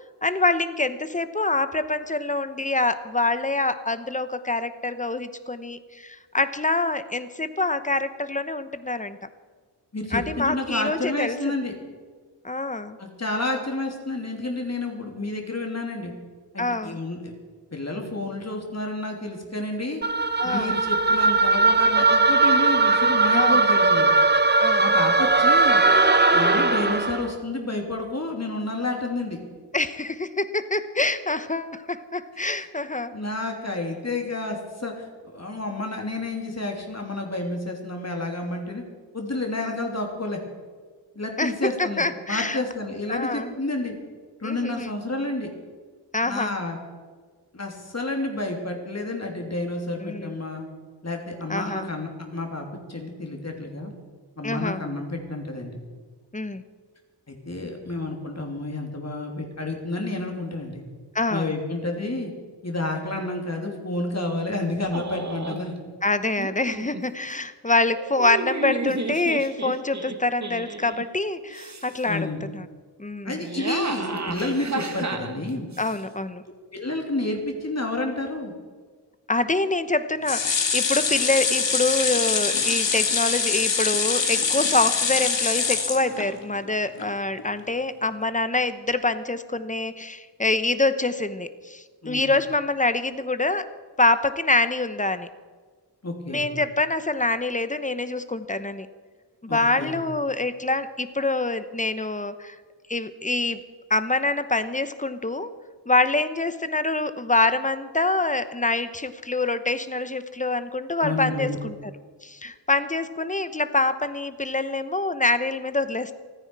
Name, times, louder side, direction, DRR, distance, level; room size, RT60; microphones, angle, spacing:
voice 1, 0.2-9.2 10.1-11.4 12.4-13.0 16.6-17.0 20.4-20.8 23.3-23.6 24.6-24.9 29.7-33.1 39.6-39.7 41.4-41.5 41.8-42.6 43.1-43.5 44.4-44.9 46.1-46.6 50.0-50.4 51.5-51.9 54.4-54.8 56.3-56.6 61.1-61.5 66.0-72.3 72.5-72.7 73.0-73.8 75.8-76.4 79.3-93.7 94.0-95.3 96.3-98.9 99.4-102.6 102.9-103.6 103.9-105.5 105.9-111.7 112.2-116.1, left 2 dB, 15° left, 12 dB, 1.0 m, -25 dB
voice 2, 9.9-11.7 13.0-16.1 16.5-17.3 17.7-20.0 20.4-24.1 24.8-25.8 26.3-29.4 33.1-38.8 39.1-40.4 41.1-43.9 44.4-45.5 46.2-46.8 47.5-50.7 51.0-53.9 54.4-55.8 57.3-60.8 61.3-62.3 62.6-65.7 72.1-72.4 73.2-75.7 76.7-78.5 92.0-92.3 96.0-96.4 99.5-99.9 111.0-111.6, left 2 dB, 35° left, 2 dB, 3.3 m, -30 dB
sound 1, 20.0-27.3, right 3 dB, 25° right, 1.1 m, -19 dB
sound 2, 64.9-65.7 66.4-67.0 67.9-71.0 71.5-72.1 73.3-76.0, right 3 dB, 40° right, 1.6 m, -32 dB
sound 3, 80.3-86.6 87.0-87.1 87.4-87.5, left 5 dB, 80° left, 2.0 m, -24 dB
28.5 x 9.8 x 4.8 m, 1.5 s
wide cardioid pair, 75°, 43 cm